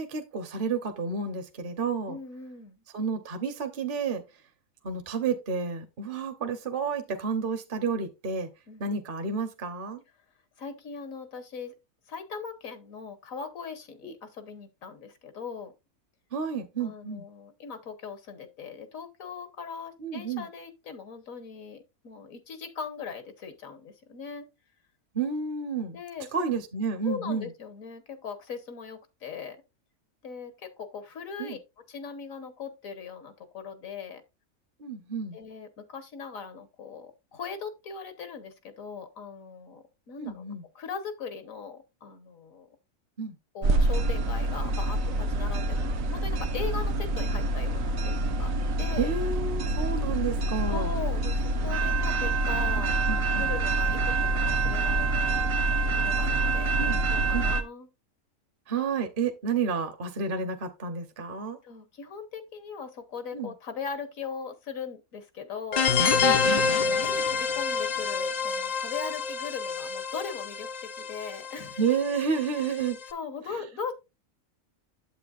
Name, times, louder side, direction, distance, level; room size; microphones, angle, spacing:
voice 1, 0.0-2.2 2.9-4.2 4.8-8.5 8.8-10.0 14.0-14.1 16.3-17.2 20.0-20.5 25.1-26.0 26.3-27.5 31.4-31.6 34.8-35.4 40.2-40.6 43.2-43.3 49.0-50.9 52.5-53.5 56.8-57.0 57.3-57.5 58.7-61.6 63.3-63.5 66.2-66.7 71.8-73.0 73.5-73.6, right 5 dB, 45° right, 1.0 m, -31 dB
voice 2, 2.1-2.8 8.7-8.8 10.6-11.7 12.1-15.7 16.8-24.5 25.9-26.3 27.0-29.6 30.2-31.6 31.9-34.2 35.3-42.7 43.5-48.5 48.8-49.1 50.7-55.5 55.9-57.9 61.6-65.9 66.7-71.8 72.6-72.8 73.1-73.9, left 6 dB, 70° left, 1.6 m, -40 dB
sound 1, 43.6-57.6, right 2 dB, 75° right, 1.3 m, -26 dB
sound 2, 65.7-73.0, left 5 dB, 45° left, 0.5 m, -27 dB
8.3 x 7.8 x 2.5 m
omnidirectional pair, 1.5 m